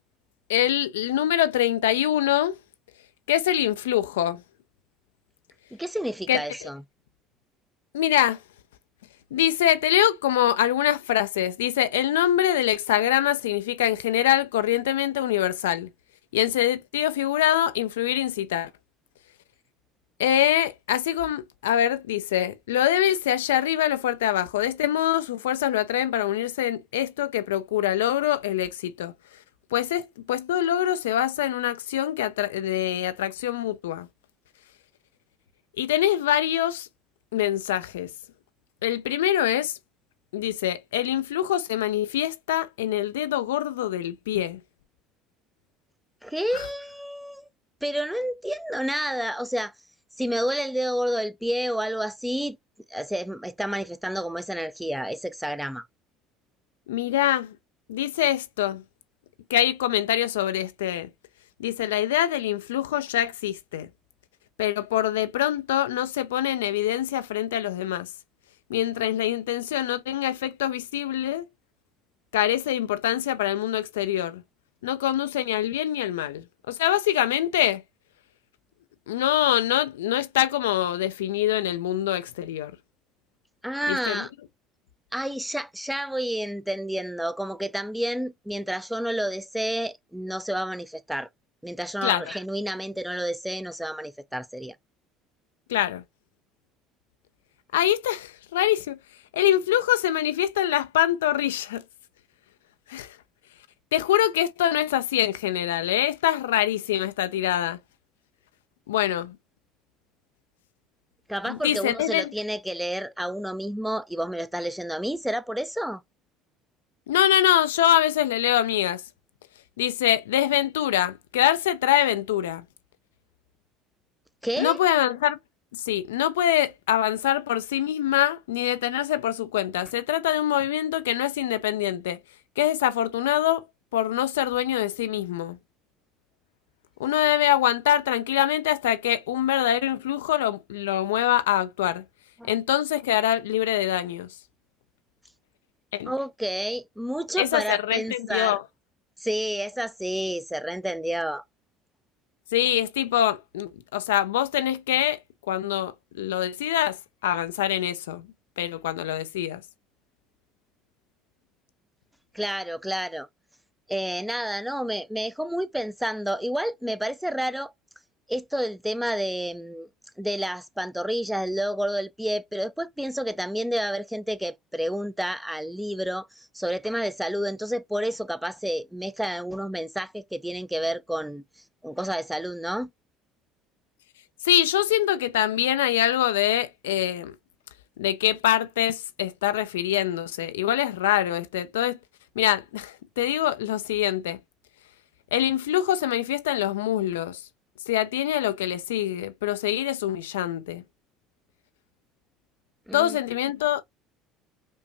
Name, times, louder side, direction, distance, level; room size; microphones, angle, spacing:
voice 1, 0.5-2.6 3.3-4.4 6.3-6.7 7.9-8.4 9.3-15.9 16.3-18.7 20.2-29.1 29.7-34.1 35.8-36.9 37.3-38.1 38.8-39.8 40.3-44.6 46.5-46.7 56.9-57.5 57.9-58.8 59.5-61.1 61.6-63.9 64.6-68.1 68.7-71.5 72.3-74.4 74.8-77.8 79.1-82.7 83.9-84.2 92.0-92.2 95.7-96.0 97.7-99.0 99.3-101.8 102.9-103.2 103.9-107.8 108.9-109.4 111.5-112.3 117.1-119.0 119.8-122.6 124.6-125.4 125.7-132.2 132.6-133.6 133.9-135.6 137.0-142.1 142.5-144.3 145.9-146.1 147.4-148.6 152.5-155.2 155.5-158.3 158.6-159.6 184.4-187.3 188.0-192.0 192.4-194.4 195.3-197.4 197.9-200.8 202.9-203.8, left 12 dB, 90° left, 0.3 m, -24 dB
voice 2, 5.7-6.8 46.2-47.5 47.8-49.7 50.2-52.6 52.9-55.9 83.6-84.3 85.1-91.3 91.6-94.8 111.3-116.0 124.4-124.8 142.4-142.5 146.1-148.6 149.2-151.4 162.3-163.3 163.9-167.7 168.3-169.9 170.2-181.4 181.8-182.9 202.9-203.2, equal, 5° right, 0.4 m, -30 dB
5.2 x 2.2 x 2.5 m
hypercardioid pair, 80°, 0 cm